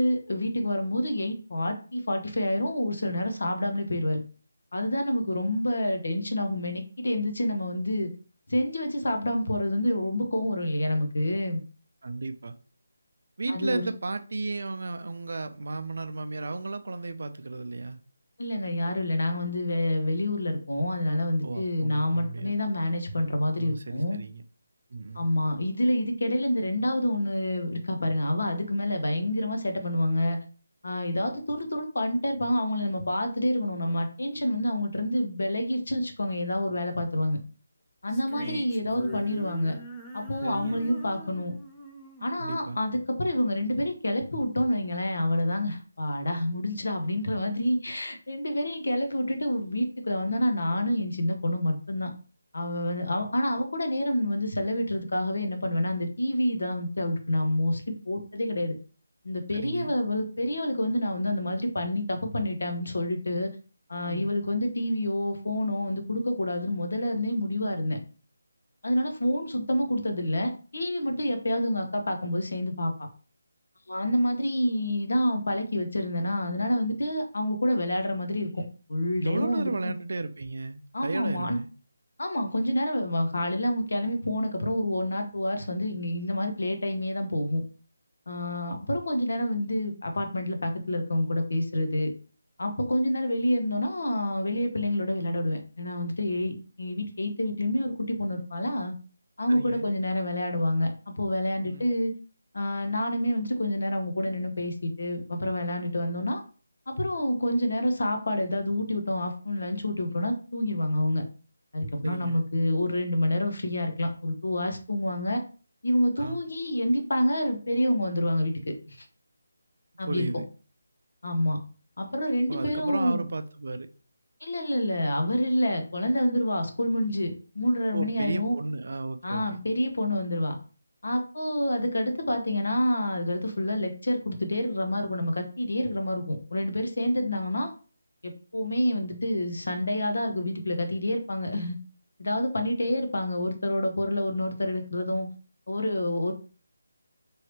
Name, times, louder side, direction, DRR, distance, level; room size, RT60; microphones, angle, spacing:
voice 1, 0.0-4.2 4.7-8.1 8.5-11.6 13.5-13.9 18.4-24.2 25.1-30.4 30.8-37.4 38.0-39.8 40.1-41.5 42.2-52.1 52.5-58.7 59.2-63.5 63.9-68.0 68.8-73.1 73.9-78.6 78.9-79.9 80.9-81.6 82.2-87.6 88.3-92.1 92.6-98.9 99.4-102.1 102.5-106.4 106.9-111.2 111.7-115.4 115.8-119.0 120.0-120.3 121.2-121.6 122.0-123.2 124.4-128.6 129.2-130.5 131.0-137.7 138.2-141.8 142.2-145.3 145.7-146.3, left 1 dB, 70° left, 5 dB, 0.8 m, -28 dB
voice 2, 12.0-12.6 13.4-18.0 21.4-22.6 23.6-24.4 24.9-25.3 38.4-38.6 40.4-40.9 42.4-42.8 59.5-59.9 64.1-64.3 79.2-81.7 99.5-99.9 101.6-101.9 112.0-112.5 116.2-116.4 120.0-120.5 122.5-123.9 127.9-129.6, right 3 dB, 65° right, 10 dB, 0.4 m, -34 dB
car driving away, 38.1-43.5, equal, 5° left, 0.5 m, -43 dB
3.1 x 2.8 x 3.0 m, 0.38 s
figure-of-eight pair, 160°, 0 cm